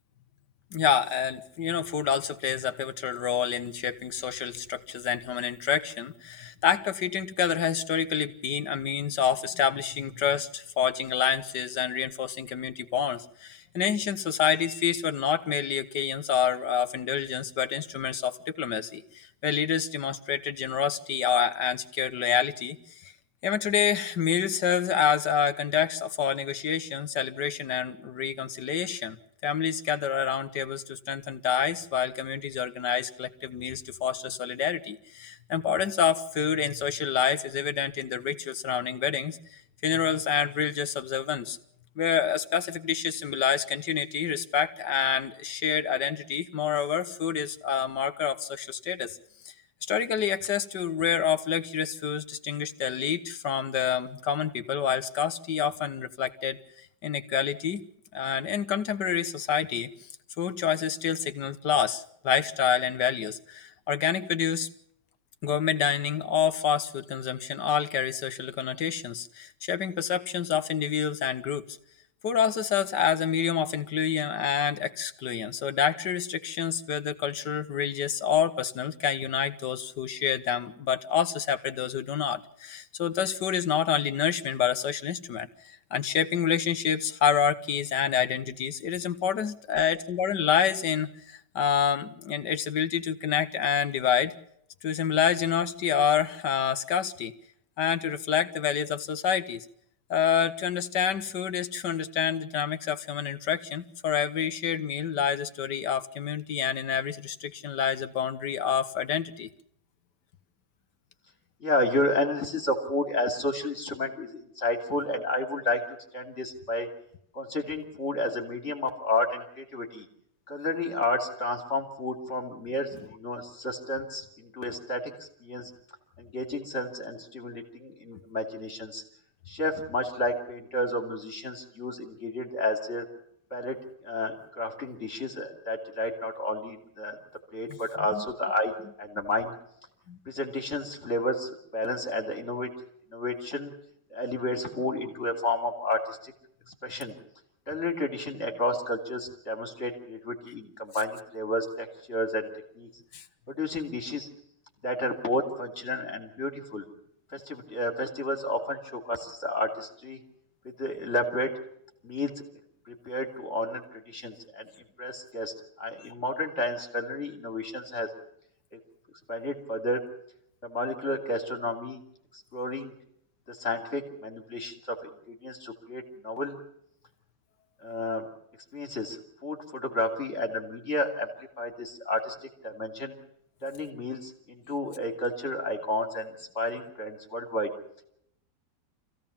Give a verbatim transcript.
Yeah, and you know, food also plays a pivotal role in shaping social structures and human interaction. The act of eating together has historically been a means of establishing trust, forging alliances, and reinforcing community bonds. In ancient societies, feasts were not merely occasions or uh, of indulgence, but instruments of diplomacy, where leaders demonstrated generosity uh, and secured loyalty. Even today, meals serve as a context for negotiation, celebration, and reconciliation. Families gather around tables to strengthen ties, while communities organize collective meals to foster solidarity. The importance of food in social life is evident in the rituals surrounding weddings, funerals, and religious observance, where specific dishes symbolize continuity, respect, and shared identity. Moreover, food is a marker of social status. Historically, access to rare of luxurious foods distinguished the elite from the common people, while scarcity often reflected inequality. And in contemporary society, food choices still signal class, lifestyle, and values. Organic produce, gourmet dining, or fast food consumption all carry social connotations, shaping perceptions of individuals and groups. Food also serves as a medium of inclusion and exclusion. So, dietary restrictions, whether cultural, religious, or personal, can unite those who share them but also separate those who do not. So, thus, food is not only nourishment but a social instrument. And shaping relationships, hierarchies, and identities, it is important. Uh, its important lies in um, in its ability to connect and divide, to symbolize generosity or uh, scarcity, and to reflect the values of societies. Uh, to understand food is to understand the dynamics of human interaction. For every shared meal lies a story of community, and in every restriction lies a boundary of identity. Yeah, your analysis of food as social instrument is insightful, and I would like to extend this by considering food as a medium of art and creativity. Culinary arts transform food from mere you know, sustenance into aesthetic experience, engaging sense and stimulating in imaginations. Chefs, much like painters or musicians, use ingredients as their palette, uh, crafting dishes uh, that delight not only the, the plate but also the eye and the mind. Presentations, flavors, balance, and the innovate, innovation elevates food into a form of artistic expression. Culinary tradition across cultures demonstrate creativity in combining flavors, textures, and techniques, producing dishes that are both functional and beautiful. Festiv- uh, festivals often showcases the artistry with the elaborate meals prepared to honor traditions and impress guests. I- In modern times, culinary innovations has ex- expanded further the molecular gastronomy, exploring the scientific manipulations of ingredients to create novel uh, experiences. Food photography and the media amplify this artistic dimension, turning meals into a cultural icons and inspiring trends worldwide.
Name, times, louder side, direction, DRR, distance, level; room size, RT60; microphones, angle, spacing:
voice 1, 0.7-22.8 23.0-23.1 23.4-29.2 29.4-41.6 42.0-49.2 49.9-56.6 57.0-57.8 58.1-59.9 60.4-64.7 65.4-71.6 72.2-94.3 94.8-97.3 97.8-99.7 100.1-109.5 137.7-137.8 138.1-138.2 140.1-140.2 153.1-153.2, left 8 dB, 80° left, 11 dB, 1.8 m, -28 dB
voice 2, 111.6-116.9 117.3-120.1 120.5-125.7 126.2-129.0 129.5-133.0 133.5-133.8 134.0-137.2 137.5-138.7 139.0-139.5 140.3-142.7 143.1-143.7 144.1-146.3 146.7-147.1 147.7-152.5 152.8-152.9 153.5-154.3 154.8-156.8 157.3-160.2 160.8-161.5 162.0-162.3 162.9-164.7 165.0-168.1 168.7-168.8 169.3-170.0 170.6-172.0 172.5-172.9 173.5-176.6 177.8-178.3 178.7-181.3 181.6-183.1 183.6-187.7, left 1 dB, 45° left, 4 dB, 3.3 m, -31 dB
26.5 x 16.5 x 7.1 m, 0.73 s
omnidirectional pair, 1.8 m